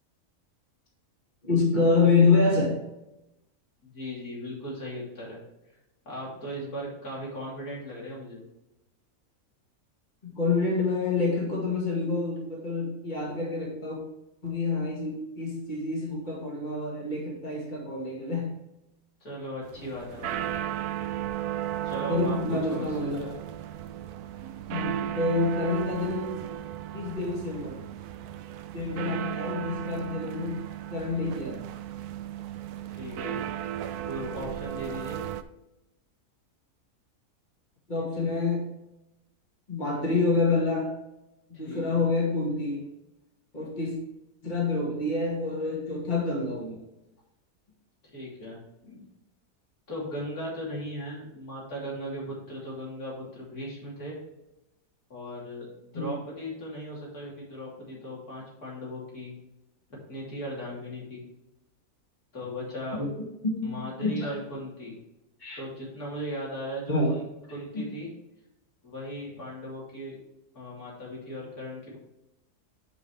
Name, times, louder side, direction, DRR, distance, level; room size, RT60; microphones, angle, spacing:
voice 1, 1.4-2.8 10.4-14.0 14.4-18.5 22.1-23.4 24.7-26.5 26.9-27.9 28.7-30.6 30.9-31.6 37.9-38.6 39.7-40.9 41.6-42.8 43.5-43.9 44.4-46.8 55.9-56.1 62.9-63.1 63.4-64.3 65.4-65.6 66.9-67.1 67.7-67.8, left 3 dB, 30° left, -3 dB, 2.2 m, -27 dB
voice 2, 3.8-5.4 5.7-5.8 6.1-8.4 19.2-20.4 21.8-23.1 33.0-33.4 34.0-35.2 41.6-42.0 48.1-49.0 49.9-54.2 55.1-59.3 60.1-61.2 62.3-63.0 63.6-65.0 65.6-68.1 68.8-70.2 70.5-72.0, equal, 90° left, -5 dB, 3.7 m, -37 dB
sound 1, 19.6-35.4, right 11 dB, 90° right, 1.1 m, -35 dB
9.9 x 5.3 x 3.3 m, 0.91 s
omnidirectional pair, 1.5 m